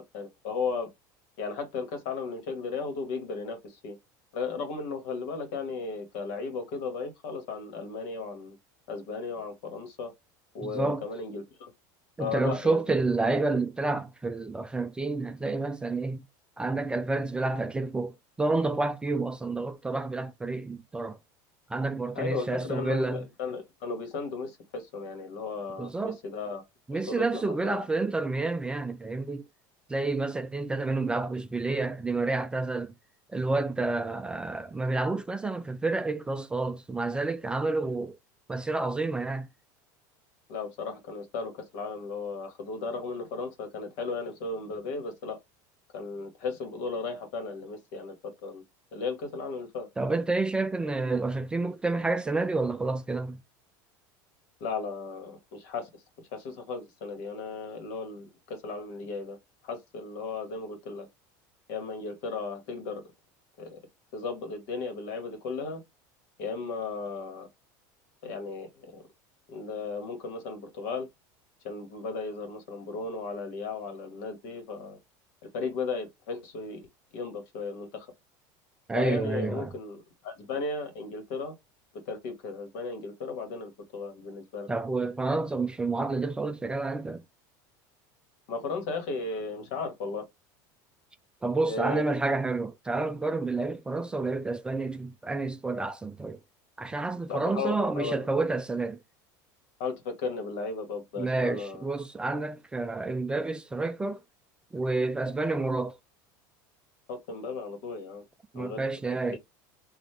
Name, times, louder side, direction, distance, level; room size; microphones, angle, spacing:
voice 1, 0.1-0.9 1.4-4.0 4.3-8.6 8.9-10.1 10.5-11.7 12.2-12.8 22.1-26.6 26.9-27.8 40.5-45.4 45.9-48.6 48.9-49.9 54.6-55.9 56.3-59.4 59.6-61.1 61.7-63.0 63.6-63.8 64.1-65.8 66.4-67.5 68.2-69.0 69.5-71.1 71.6-75.0 75.5-76.9 77.1-78.1 78.9-80.0 80.2-81.5 82.0-84.7 88.5-90.2 91.6-92.1 97.3-98.2 99.8-101.8 107.1-108.2 108.5-108.8 109.3-109.4, left 4 dB, 70° left, 1.8 m, -35 dB
voice 2, 10.6-11.1 12.2-16.2 16.6-21.2 21.7-23.2 25.8-26.2 26.9-29.5 29.9-32.9 33.3-38.2 38.5-39.5 50.0-53.4 78.9-79.7 84.7-87.2 91.4-96.4 96.8-99.0 101.2-104.2 104.7-106.0 108.5-109.4, right 3 dB, 10° right, 0.3 m, -29 dB
3.9 x 2.8 x 3.4 m
supercardioid pair, 150°, 10 cm